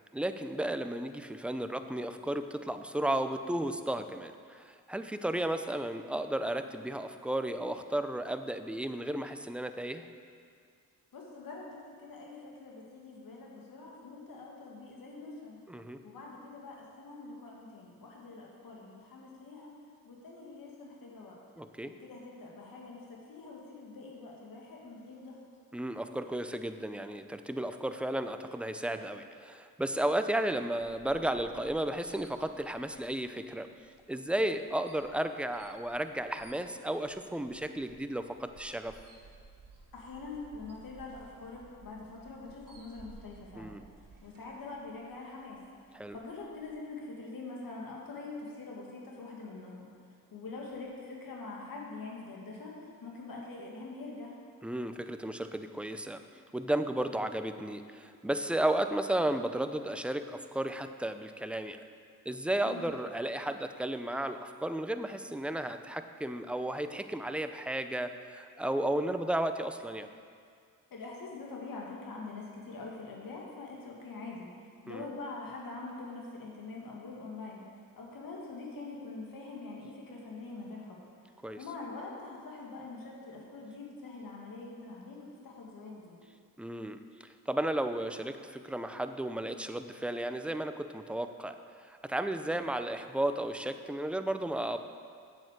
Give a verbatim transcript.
لكن بقى لما نيجي في الفن الرقمي أفكاري بتطلع بسرعة وبتوه وسطها كمان. هل في طريقة مثلا أقدر أرتب بيها أفكاري أو أختار أبدأ بإيه من غير ما أحس إن أنا تايه؟ بص جرب تكتب كده أي فكرة بتيجي في بالك بسرعة في نوتة أو تطبيق زي نوشن، مهم. وبعد كده بقى قسمهم لقائمتين، واحدة للأفكار اللي متحمس ليها والتانية اللي لسه محتاجة وقت. أوكي. وبكده هتبدأ بحاجة نفسك فيها وتسيب الباقي لوقت لاحق من غير ضغط. امم أفكار كويسة جدا، يعني ترتيب الأفكار فعلا أعتقد هيساعد أوي. بس أوقات يعني لما برجع للقائمة بحس إني فقدت الحماس لأي فكرة. إزاي أقدر أرجع وأرجع الحماس أو أشوفهم بشكل جديد لو فقدت الشغف؟ أحيانا لما ترجع لأفكارك بعد فترة بتشوفها بنظرة مختلفة فعلا، امم وساعات ده بقى بيرجع الحماس. حلو. فجرب كده تدمج فكرتين مثلا أو تغير تفصيلة بسيطة في واحدة منهم، ولو شاركت فكرة مع حد يعني زي الدفع ممكن بقى تلاقي الإلهام يرجع. امم فكرة المشاركة دي كويسة، والدمج برضو عجبتني. بس أوقات مثلا بتردد أشارك أفكاري حتى بالكلام يعني. إزاي أقدر ألاقي حد أتكلم معاه عن الأفكار من غير ما أحس إن أنا هتحكم أو هيتحكم عليا بحاجة أو أو إن أنا بضيع وقتي أصلا يعني. الإحساس ده طبيعي على فكرة عند ناس كتير أوي في الإبداع، فإتس أوكي عادي. امم دور بقى على حد عنده نفس الاهتمام أو جروب أونلاين، أو كمان صديق يعني يكون فاهم يعني إيه فكرة فنية من غير حكم. كويس. ومع الوقت هتلاحظ بقى إن مشاركة الأفكار دي بتسهل العملية جدا عليك وتفتح لك زوايا جديدة. امم طب أنا لو شاركت فكرة مع حد وما لقيتش رد فعل يعني زي ما أنا كنت متوقع، أتعامل إزاي مع الإحباط أو الشك من غير برضو ما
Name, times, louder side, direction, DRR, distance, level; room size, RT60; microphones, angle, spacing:
voice 1, 0.1-10.1 15.7-16.0 21.6-21.9 25.7-33.7 34.1-38.9 43.6-43.8 45.9-46.2 54.6-56.2 56.5-61.8 62.3-70.1 74.9-75.1 81.4-81.6 86.6-87.0 87.5-91.6 92.0-94.8, right 1 dB, 5° right, 8 dB, 0.5 m, -33 dB
voice 2, 11.1-15.6 16.0-19.7 20.0-21.3 22.0-25.4 39.9-43.8 44.2-45.6 46.1-49.9 50.3-54.4 62.6-62.9 70.9-74.5 74.8-77.7 78.0-81.0 81.6-86.2, left 3 dB, 70° left, -2 dB, 2.2 m, -44 dB
sound 1, 30.8-46.7, right 3 dB, 65° right, 1.5 m, -58 dB
8.3 x 6.6 x 6.7 m, 2.2 s
cardioid pair, 60°, 35 cm